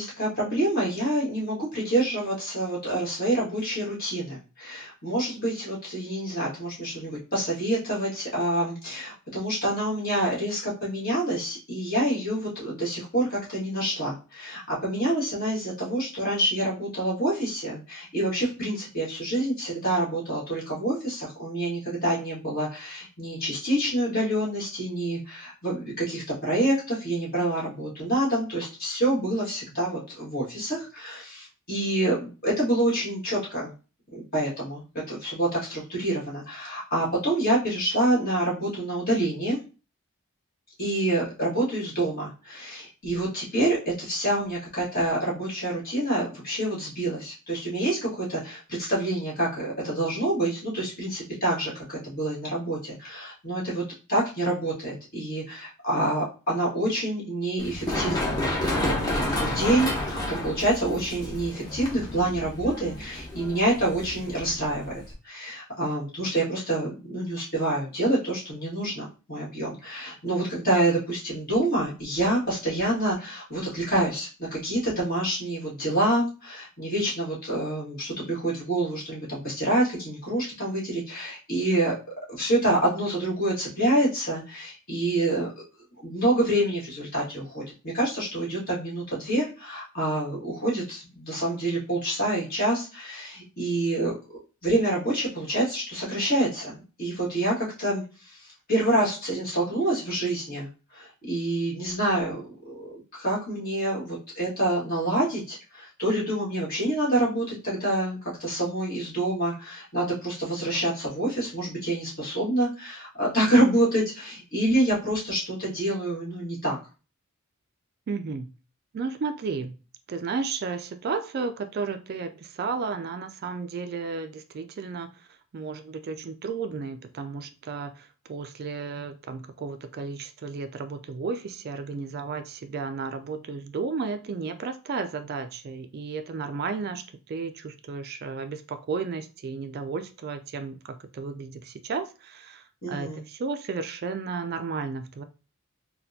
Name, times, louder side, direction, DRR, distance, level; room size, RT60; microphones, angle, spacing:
voice 1, 0.0-33.7 34.1-34.8 35.1-39.6 40.8-53.8 54.1-58.5 58.9-64.9 65.2-81.9 82.3-85.5 86.0-94.1 94.6-116.8 142.8-143.2, right 1 dB, 45° left, -5 dB, 1.7 m, -27 dB
Run, 57.6-65.1, left 1 dB, 20° left, 0.9 m, -30 dB
voice 2, 118.1-118.5 118.9-119.7 120.1-125.1 125.5-145.2, right 4 dB, 45° right, 9 dB, 0.3 m, -33 dB
4.1 x 2.2 x 2.6 m, 0.33 s
head